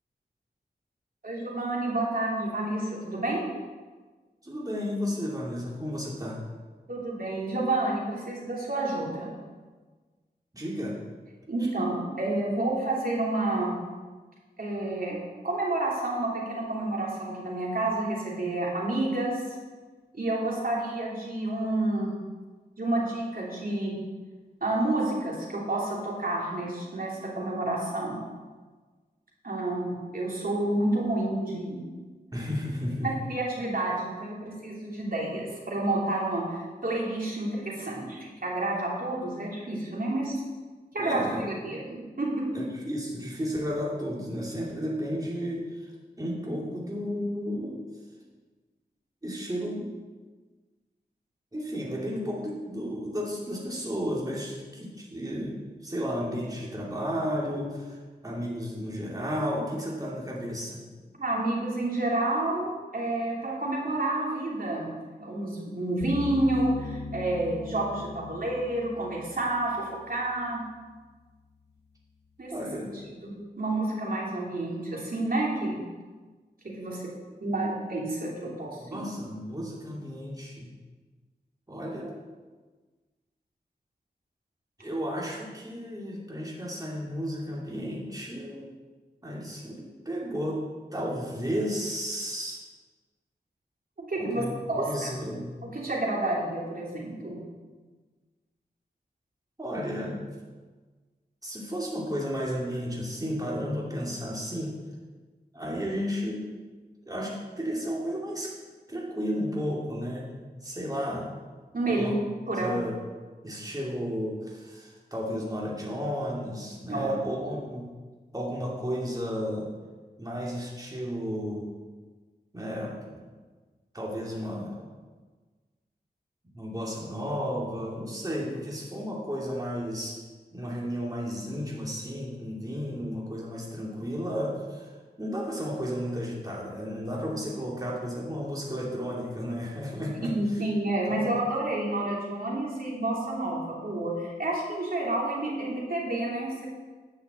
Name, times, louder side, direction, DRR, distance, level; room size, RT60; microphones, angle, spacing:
voice 1, 1.2-3.4 6.9-9.3 11.5-13.8 14.6-15.2 15.4-19.6 20.1-22.1 22.8-24.0 24.6-28.2 29.4-31.8 33.0-40.3 40.9-42.5 61.2-64.9 65.2-70.6 72.4-72.5 73.1-75.8 76.7-77.0 77.4-79.0 94.0-94.4 94.7-95.1 95.6-97.4 111.7-112.1 112.5-112.7 116.9-117.5 140.3-146.7, right 2 dB, 55° right, -3 dB, 3.1 m, -29 dB
voice 2, 4.4-6.4 10.5-11.0 11.6-11.7 32.3-33.1 41.0-41.4 42.5-45.9 46.2-47.8 49.2-49.9 51.5-60.8 72.5-72.9 78.8-80.7 81.7-82.1 84.8-88.7 89.2-90.6 90.9-92.6 94.2-94.5 94.8-95.5 99.6-100.2 101.4-104.8 105.5-106.4 107.1-108.5 108.9-110.3 110.6-111.3 111.8-112.1 112.5-112.9 113.4-117.9 118.3-119.7 120.2-121.7 122.5-123.1 123.9-124.9 126.5-130.2 130.5-134.9 135.2-140.6 141.1-141.3, equal, 20° right, -4 dB, 2.5 m, -33 dB
sound 1, 66.0-71.1, left 3 dB, 75° left, 0.9 m, -41 dB
11.0 x 5.7 x 7.8 m, 1.4 s
wide cardioid pair, 55°, 17 cm